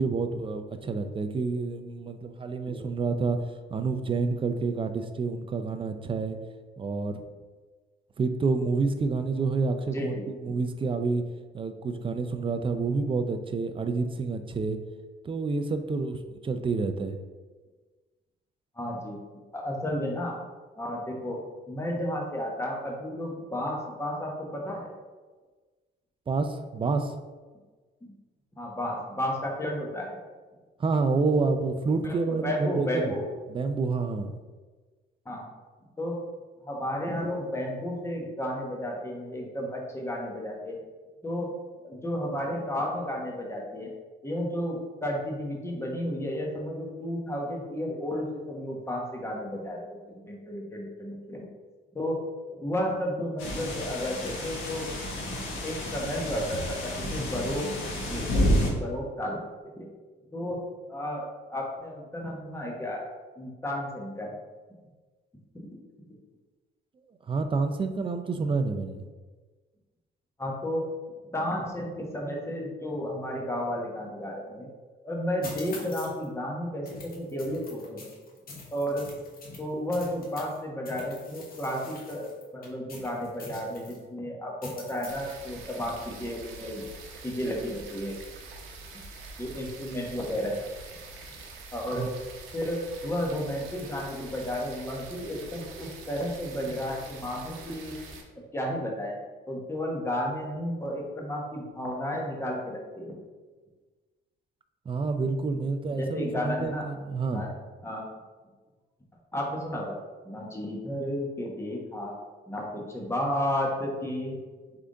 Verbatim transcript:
ये बहुत अ, अच्छा लगता है कि मतलब हाल ही में सुन रहा था, अनूप जैन करके एक आर्टिस्ट है, उनका गाना अच्छा है। और फिर तो मूवीज़ के गाने जो है, अक्षय जी कुमार जी। की मूवीज़ के अभी अ, कुछ गाने सुन रहा था, वो भी बहुत अच्छे, अरिजीत सिंह अच्छे। तो ये सब तो रोज चलते ही रहता है। हाँ जी। असल में ना, आ, देखो, मैं जहाँ से आता हूँ अभी लोग बांस बांस आपको पता है? पास बांस। हाँ, बांस बांस का पेड़ होता है। हाँ हाँ, वो आप फ्लूट के बारे में बोल बैम्बू रहे क्या? बैम्बू। बैम्बू, हाँ हाँ। हाँ, तो हमारे यहाँ लोग बैम्बू से गाने बजाते हैं, एकदम अच्छे गाने बजाते हैं। तो जो हमारे गांव में गाने बजाते हैं, यह जो कंटिन्यूटी बनी हुई है, यह समझ लो टू थाउजेंड ईयर ओल्ड से सब लोग बांस से गाने बजाए करते थे पहले ट्रेडिशनल में। तो वह सब जो मतलब कि रचे थे, तो एक समय हुआ करता था जिसे बरोक म्यूजिक जिसे बरोक काल कहते थे। तो आ, आपने उनका नाम सुना है क्या? तानसेन का। हाँ, तानसेन का नाम तो सुना है ना मैंने। हाँ, तो तानसेन के समय से जो हमारे गांव वाले गाने गा रहे हैं, और मैं देख रहा हूँ कि गाने कैसे कैसे डेवलप हो रहे हैं। और तो वह जो बांस से बजा रहे थे वो क्लासिक, मतलब जो गाने बजा रहे हैं, जिसमें आपको पता है ना, वो तमाम चीजें उसमें चीजें लगी होती है, जो इंस्ट्रूमेंट वगैरह है। और फिर वह रोमांटिक गाने भी बजा रहे, रोमांटिक एकदम उस तरह से बज रहा है कि मानो कि अब क्या ही बताए। वो केवल गाने नहीं, और एक प्रकार की भावनाएं निकाल के रखते हैं। हाँ बिल्कुल, मैंने तो ऐसा जैसे भी एक सुना गाना है था ना, कि हाँ। आ, आ, आपने सुना होगा, ना जी भर के देखा, ना कुछ बात की,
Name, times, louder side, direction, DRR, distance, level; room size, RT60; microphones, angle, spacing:
voice 1, 0.0-3.4 3.7-6.4 6.8-7.2 8.2-11.2 11.5-14.8 15.2-17.2 26.3-27.1 30.8-33.1 33.5-34.4 67.3-69.1 92.0-92.1 104.9-107.5, right 4 dB, 25° right, 7 dB, 0.4 m, -28 dB
voice 2, 9.9-10.2 18.8-19.2 19.5-20.4 20.7-21.4 21.7-24.9 28.6-30.2 32.0-33.3 35.3-35.5 36.0-36.2 36.6-40.8 41.2-41.5 41.8-43.9 44.2-51.5 51.9-52.2 52.5-55.0 55.6-57.7 58.1-59.4 59.8-59.9 60.3-60.6 60.9-63.1 63.4-64.3 65.5-65.7 70.4-70.8 71.3-74.7 75.0-78.1 78.7-79.0 79.6-86.9 87.2-88.2 89.4-90.6 91.7-92.1 92.5-97.9 98.5-99.1 99.5-103.1 106.0-106.8 107.3-107.5 107.8-108.0 109.3-110.0 110.2-112.1 112.5-114.4, equal, 15° left, -1 dB, 1.0 m, -32 dB
sound 1, 53.4-58.7, left 1 dB, 90° left, 1.2 m, -30 dB
Breaking Ice, 75.4-76.2 76.8-80.6 80.8-84.0 84.6-85.4, left 3 dB, 50° left, 1.1 m, -45 dB
sound 2, 85.1-98.2, right 3 dB, 85° right, 0.8 m, -45 dB
3.8 x 3.4 x 3.7 m, 1.3 s
cardioid pair, 90°, 20 cm